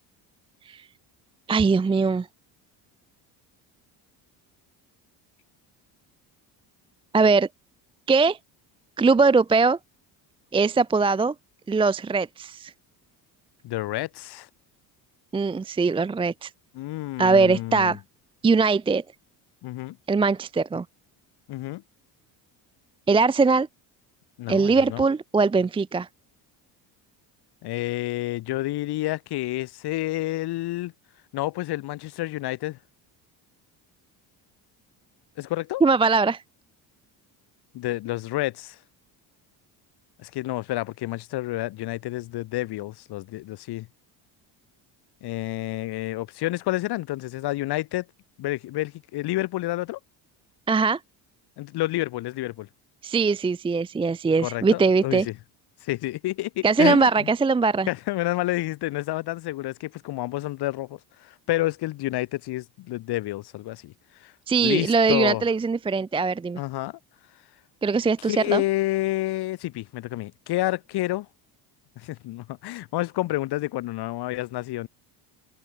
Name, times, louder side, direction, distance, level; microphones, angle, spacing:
voice 1, 1.5-2.3 7.1-7.5 8.1-8.4 9.0-9.8 10.5-11.3 11.7-12.7 15.3-16.5 17.2-18.0 18.4-19.0 20.1-20.9 23.1-23.7 24.5-26.1 35.8-36.4 50.7-51.0 53.0-55.3 56.6-57.9 64.5-66.6 67.8-68.6, right 4 dB, 15° right, 0.4 m, -21 dB
voice 2, 13.6-14.5 16.7-17.9 19.6-20.0 21.5-21.8 24.4-25.0 27.6-30.9 31.3-32.8 35.4-35.8 37.7-38.8 40.2-43.9 45.2-48.0 48.4-50.0 51.6-52.7 54.4-55.3 55.8-57.3 57.9-63.9 64.2-64.3 64.6-65.4 66.6-67.0 68.3-71.3 72.0-74.9, left 17 dB, 65° left, 1.3 m, -29 dB
cardioid pair, 115°, 42 cm